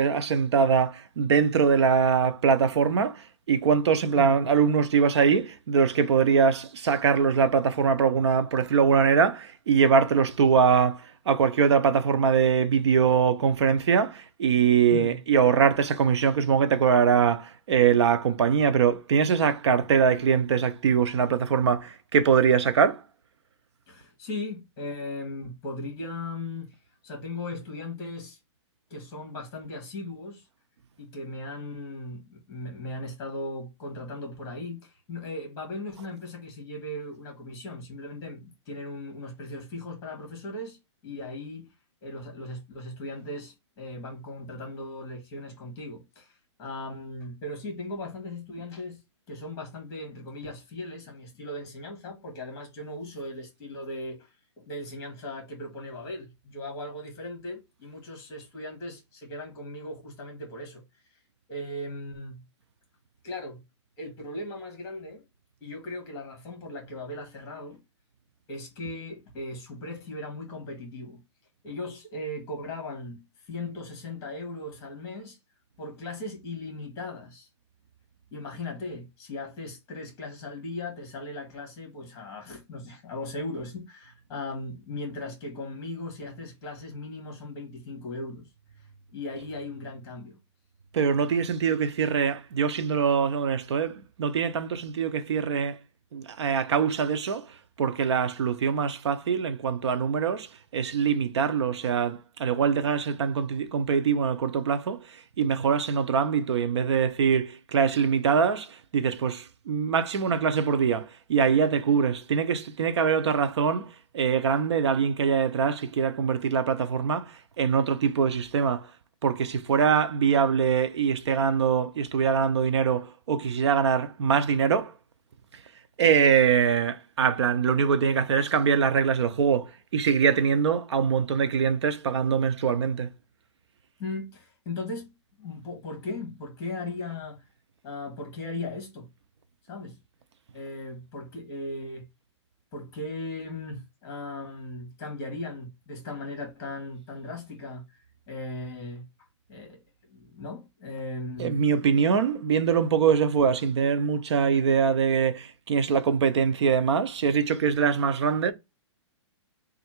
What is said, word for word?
asentada dentro de la plataforma? ¿Y cuántos en plan, alumnos llevas ahí de los que podrías sacarlos de la plataforma por, alguna, por decirlo de alguna manera y llevártelos tú a, a cualquier otra plataforma de videoconferencia y, y ahorrarte esa comisión que supongo que te cobrará eh, la compañía? Pero ¿tienes esa cartera de clientes activos en la plataforma que podrías sacar? Sí, eh, podría... O sea, tengo estudiantes que son bastante asiduos y que me han, me, me han estado contratando por ahí. Eh, Babel no es una empresa que se lleve una comisión, simplemente tienen un, unos precios fijos para profesores y ahí eh, los, los, los estudiantes eh, van contratando lecciones contigo. Um, pero sí, tengo bastantes estudiantes que son bastante, entre comillas, fieles a mi estilo de enseñanza, porque además yo no uso el estilo de... de enseñanza que propone Babel. Yo hago algo diferente y muchos estudiantes se quedan conmigo justamente por eso. Eh, claro, el problema más grande, y yo creo que la razón por la que Babel ha cerrado, es que eh, su precio era muy competitivo. Ellos eh, cobraban ciento sesenta euros al mes por clases ilimitadas. Imagínate, si haces tres clases al día, te sale la clase pues a, no sé, a dos euros. Um, mientras que conmigo, si haces clases mínimo son veinticinco euros. Y ahí hay un gran cambio. Pero no tiene sentido que cierre, yo siendo honesto, ¿eh? no tiene tanto sentido que cierre a causa de eso, porque la solución más fácil en cuanto a números es limitarlo. O sea, al igual dejar de ser tan competitivo en el corto plazo y mejoras en otro ámbito, y en vez de decir clases ilimitadas, dices pues máximo una clase por día y ahí ya te cubres. Tiene que, tiene que haber otra razón eh, grande de alguien que haya detrás y quiera convertir la plataforma en otro tipo de sistema, porque si fuera viable y esté ganando y estuviera ganando dinero o quisiera ganar más dinero, eh, al plan, lo único que tiene que hacer es cambiar las reglas del juego y seguiría teniendo a un montón de clientes pagando mensualmente. Entonces, ¿por qué? ¿Por qué haría, uh, ¿por qué haría esto? ¿Sabes? Eh, ¿por qué, eh, ¿por qué um, cambiarían de esta manera tan, tan drástica? Eh, eh, ¿No? Eh... En mi opinión, viéndolo un poco desde fuera, sin tener mucha idea de quién es la competencia y demás, si has dicho que es de las más grandes,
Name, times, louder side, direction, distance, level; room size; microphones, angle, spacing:
voice 1, 0.0-23.0 90.9-95.8 96.1-118.9 119.2-124.9 126.0-133.1 151.4-158.5, right 6 dB, 65° right, 0.6 m, -23 dB
voice 2, 23.9-26.7 27.0-28.4 28.9-30.4 31.0-41.7 42.0-46.3 46.6-49.0 49.3-60.8 61.5-62.4 63.2-63.6 64.0-65.2 65.6-67.8 68.5-71.2 71.6-75.4 75.8-77.5 78.3-88.5 89.1-90.4 134.0-137.4 137.8-139.1 139.7-140.0 140.5-142.1 142.7-147.8 148.3-149.0 149.5-149.8 150.1-151.9, left 2 dB, 20° left, 1.6 m, -38 dB
3.2 x 2.5 x 4.4 m
hypercardioid pair, 165°, 16 cm